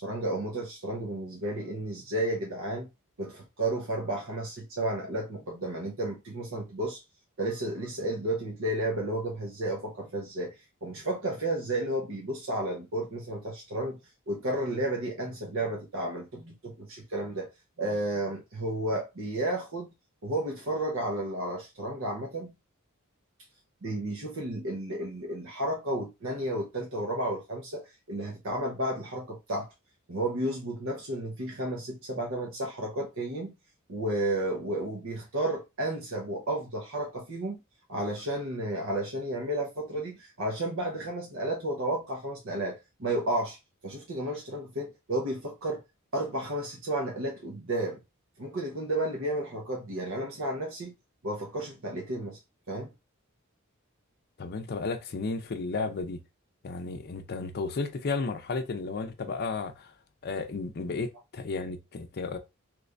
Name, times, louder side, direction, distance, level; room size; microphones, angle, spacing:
voice 1, 0.0-2.9 3.2-7.0 7.4-14.0 14.3-17.5 17.8-19.9 20.2-22.5 23.8-29.7 30.1-33.6 33.9-37.6 37.9-43.6 43.8-45.8 46.1-48.0 48.4-50.9 51.2-52.4 52.7-52.9, right 1 dB, 70° right, 0.8 m, -32 dB
voice 2, 54.4-56.2 56.6-59.9 60.2-62.4, left 3 dB, 50° left, 0.5 m, -33 dB
3.1 x 2.6 x 3.2 m
head